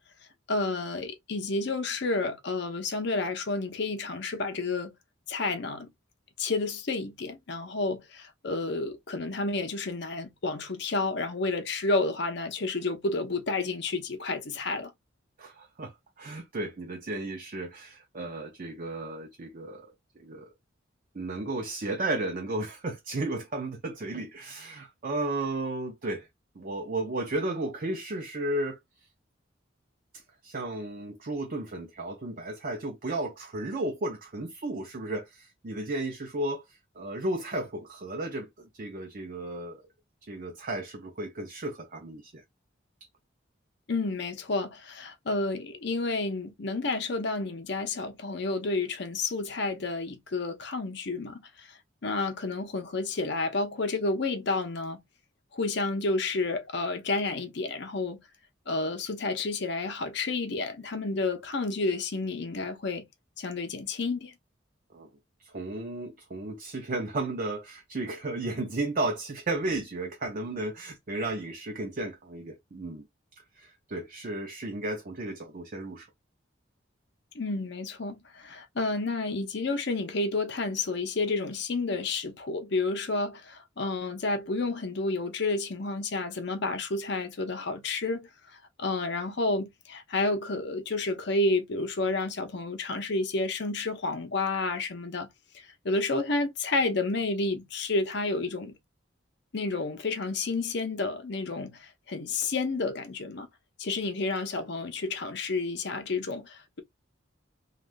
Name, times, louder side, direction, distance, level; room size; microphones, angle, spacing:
voice 1, 0.5-4.9 5.3-5.9 6.4-14.9 43.9-55.0 55.5-58.2 58.7-63.0 63.4-64.3 77.3-95.3 95.5-98.7 99.5-103.5 103.8-106.8, left 3 dB, 60° left, 0.7 m, -30 dB
voice 2, 15.4-20.5 21.1-26.3 26.6-28.8 30.4-39.8 40.3-42.4 64.9-65.1 65.4-73.0 73.6-76.1, right 2 dB, 45° right, 0.6 m, -34 dB
3.3 x 2.3 x 2.5 m
head